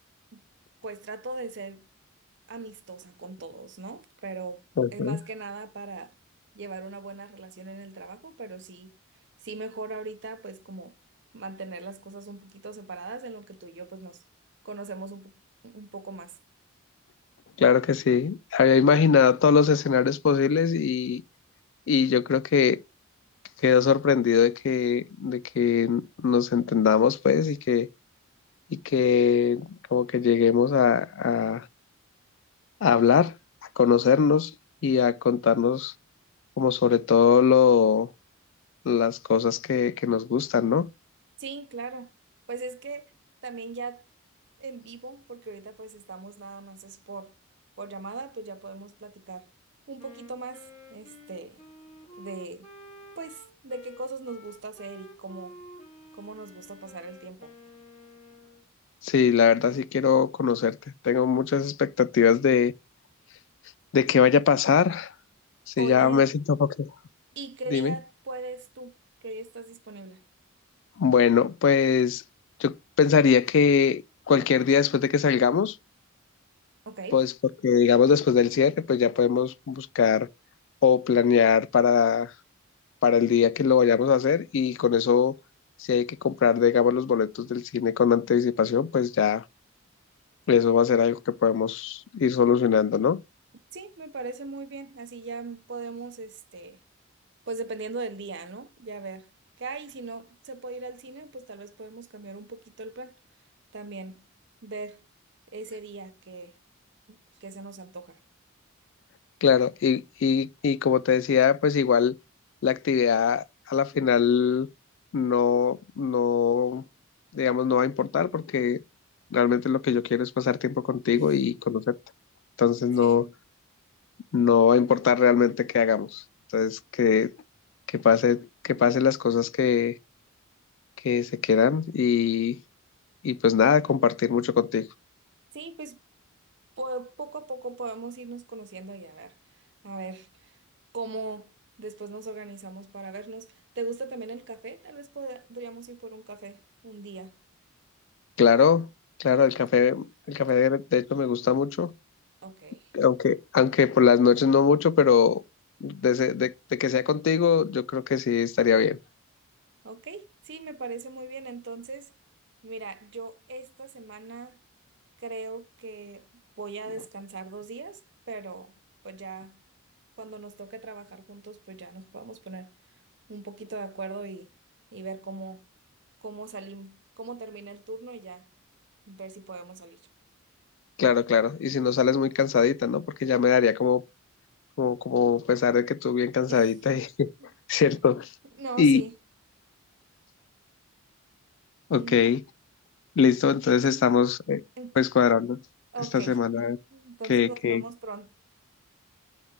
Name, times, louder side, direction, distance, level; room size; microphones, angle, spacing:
voice 1, 0.8-1.8 2.5-4.6 4.9-6.1 6.5-9.0 9.4-10.9 11.3-14.2 14.6-15.3 15.6-16.4 41.4-42.1 42.5-43.1 43.4-44.0 44.6-47.3 47.8-49.5 49.9-51.6 52.2-52.7 53.2-55.6 56.2-57.5 65.8-66.2 67.4-69.0 69.2-70.2 76.9-77.2 93.7-96.8 97.5-99.3 99.6-103.2 103.7-104.2 104.6-105.0 105.5-106.6 107.1-108.2 121.1-121.4 123.0-123.3 135.5-136.0 136.8-139.3 139.8-140.5 140.9-141.5 141.8-147.4 152.4-152.9 159.8-162.1 162.6-164.6 165.2-166.3 166.6-168.0 168.3-168.7 169.0-169.6 170.2-172.7 173.3-174.5 174.9-175.6 176.2-178.5 179.1-180.0 186.5-187.0 188.6-189.1 192.0-192.2 193.8-194.0 194.8-195.0 195.9-196.4 196.9-198.3, right 3 dB, 55° right, 0.7 m, -39 dB
voice 2, 4.8-5.2 17.6-21.2 21.9-22.8 23.6-27.9 28.7-31.7 32.8-33.3 33.8-34.5 34.8-35.9 36.6-38.1 38.9-40.9 59.0-60.8 61.0-62.7 63.9-65.1 65.8-66.9 67.7-67.9 71.0-72.2 72.6-74.0 74.3-75.8 77.1-77.3 77.6-80.3 80.8-82.3 83.0-85.3 85.9-89.4 90.5-93.2 109.4-112.2 112.6-114.7 115.1-116.8 117.3-118.8 119.3-121.9 122.6-123.2 124.3-126.2 126.5-127.3 127.9-130.0 131.0-132.6 133.2-134.9 148.4-148.9 149.2-151.9 152.9-155.4 155.8-159.0 181.0-184.0 184.8-187.3 187.7-188.3 188.8-189.0 191.9-192.4 193.2-194.6 195.0-195.6 196.1-196.8 197.3-197.8, left 7 dB, 60° left, 0.3 m, -22 dB
Wind instrument woodwind instrument, 50.0-58.6, left 1 dB, 30° left, 2.2 m, -50 dB
10.0 x 3.5 x 3.0 m
head